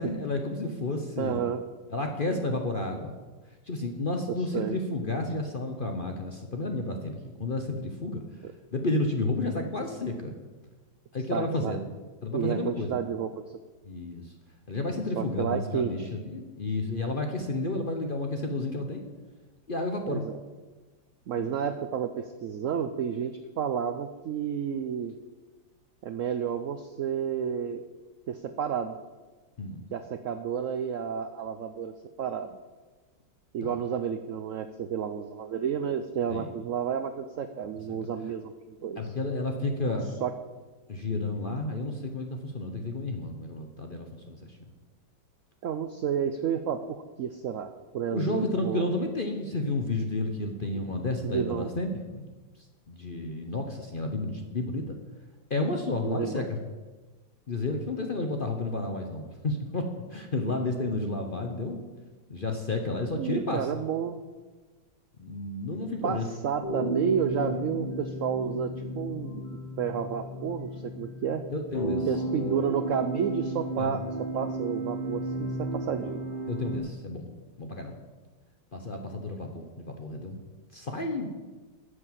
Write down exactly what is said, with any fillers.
Ela é como se fosse. Aham, Ela aquece para evaporar água. Tipo assim, nós eu no sei. centrifugar, você já sabe com a máquina, pelo menos a minha Brastemp aqui, quando ela centrifuga, dependendo do tipo de roupa, já sai quase seca. Aí o que ela vai Sai, fazer? sai. Ela vai E fazer a a mesma coisa. quantidade de roupa que você. Isso. Ela já vai Só que centrifugar lá é basicamente quente. ali. Isso. E ela vai aquecer, entendeu? Ela vai ligar o aquecedorzinho que ela tem e a água evapora. Pois é. Mas na época que eu estava pesquisando, tem gente que falava que é melhor você ter separado, Hum. que a secadora e a, a lavadora separada. Igual nos americanos, né? Que você vê lá nas lavanderias, né? Eles têm a máquina de Tem. lavar e a máquina de secar. Eles não usam a mesma para os É porque dois. ela, ela fica Só que girando lá, aí eu não sei como é que tá funcionando. Tem que ver com a minha irmã, como é que ela tá dela funciona certinho. eu não sei, é isso que eu ia falar. Por que será? Por O João Tranquilão exemplo, também tem. Você viu um vídeo dele que ele tem uma dessa daí da não, Brastemp, de inox, assim, ela é bem, boni- bem bonita. É uma só, lá e não, seca. Diz ele que não tem esse negócio de botar a roupa no varal mais não. Lá nesse negócio de lavar, entendeu? Já seca lá, e só tira e cara, é passa. bom. Não, não fica problema. Passar também, eu já vi o pessoal usar tipo um ferro a vapor, não sei como é que é, Eu tenho um que eles desse. penduram no cabide e só, pa, É, só passa o vapor assim e sai passadinho. eu tenho um desse, é bom. Bom pra caramba. Passa a passadora a vapor, de vapor, né? Então, sai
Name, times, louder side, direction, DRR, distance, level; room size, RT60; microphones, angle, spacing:
voice 1, 0.0-1.4 1.9-3.2 3.7-8.2 8.7-10.4 11.1-11.8 12.2-13.0 13.8-14.3 14.7-19.0 19.7-20.2 29.6-29.9 33.6-33.8 36.3-36.5 39.0-40.2 40.9-44.6 48.1-52.3 52.9-55.0 55.5-56.6 57.5-61.8 62.3-63.8 65.2-66.3 71.5-72.1 72.4-72.5 73.8-73.9 76.5-77.3 77.6-78.0 78.7-80.4 80.7-81.3, left 2 dB, 40° left, 3 dB, 0.8 m, -31 dB
voice 2, 1.2-1.6 4.3-4.8 8.4-8.5 11.3-11.8 12.3-13.3 15.2-16.1 20.1-20.4 21.3-25.1 26.0-27.8 28.3-29.0 29.9-32.6 33.5-39.1 40.2-40.3 45.6-48.8 51.2-51.7 56.0-56.5 63.2-64.2 66.0-69.4 69.8-71.4 72.1-76.3 79.6-79.7, right 8 dB, 75° right, 9 dB, 0.7 m, -31 dB
sound 1, 66.6-76.8, right 1 dB, 15° left, 2.8 m, -33 dB
9.8 x 8.2 x 7.4 m, 1.3 s
omnidirectional pair, 2.0 m